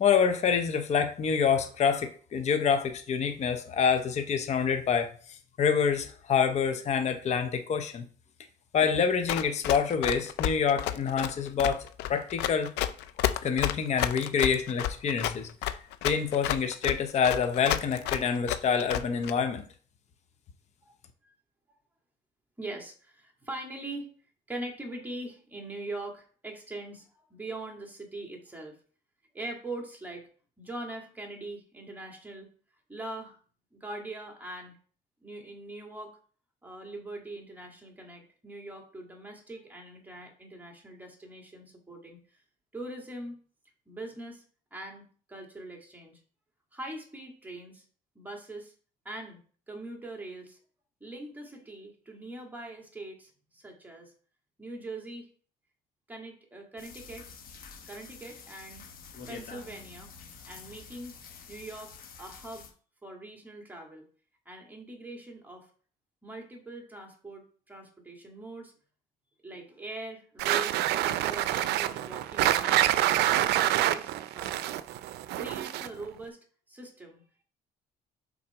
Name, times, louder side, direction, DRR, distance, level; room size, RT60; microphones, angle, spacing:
voice 1, 0.0-8.0 8.7-11.8 12.1-12.7 13.4-15.5 16.0-19.6, left 6 dB, 40° left, 7 dB, 0.7 m, -27 dB
Run, 9.3-19.3, left 12 dB, 90° left, 0.5 m, -30 dB
voice 2, 22.6-24.1 24.5-28.8 29.3-30.3 30.6-32.5 32.9-33.4 33.7-34.8 35.2-36.1 36.6-42.4 42.7-43.4 43.9-44.4 44.7-46.2 46.7-47.8 48.2-48.7 49.1-49.4 49.7-50.6 51.0-54.1 54.6-55.3 56.1-57.3 57.9-58.9 59.3-60.1 60.5-62.7 63.0-64.1 64.5-65.7 66.2-68.7 69.4-72.9 73.5-74.8 75.4-76.4 76.7-77.2, right 2 dB, 10° right, 1 dB, 1.8 m, -42 dB
sound 1, 56.8-62.7, left 5 dB, 60° left, 1.2 m, -48 dB
sound 2, 70.4-76.1, right 13 dB, 80° right, 0.5 m, -26 dB
5.8 x 4.0 x 4.7 m, 0.43 s
cardioid pair, 110°, 17 cm